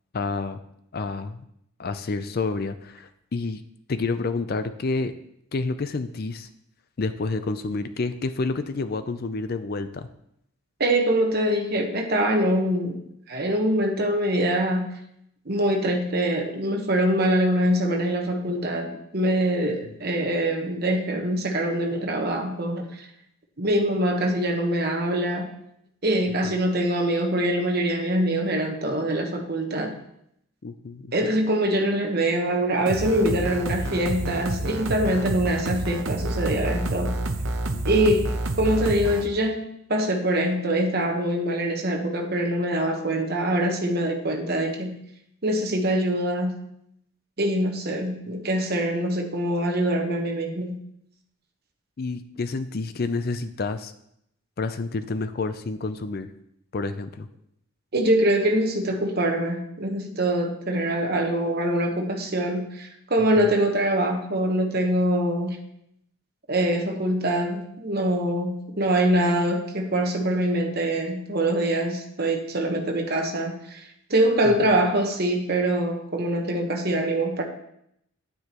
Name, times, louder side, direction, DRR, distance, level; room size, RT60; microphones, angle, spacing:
voice 1, 0.1-0.6 0.9-1.4 1.8-3.6 3.9-5.1 5.5-6.5 7.0-10.1 19.8-19.9 26.4-26.5 30.6-31.1 37.7-38.1 52.0-53.9 54.6-56.3 56.7-57.3 63.4-63.5 74.4-74.5, left 3 dB, 45° left, 11 dB, 0.4 m, -29 dB
voice 2, 10.8-13.0 13.3-14.9 15.4-23.1 23.6-25.5 26.0-29.9 31.1-37.2 37.9-38.3 38.6-45.0 45.4-46.6 47.4-50.8 57.9-65.6 66.5-77.4, right 1 dB, 45° right, 2 dB, 1.1 m, -24 dB
sound 1, 32.9-39.2, right 2 dB, 60° right, 0.9 m, -29 dB
9.6 x 9.4 x 3.0 m, 0.76 s
head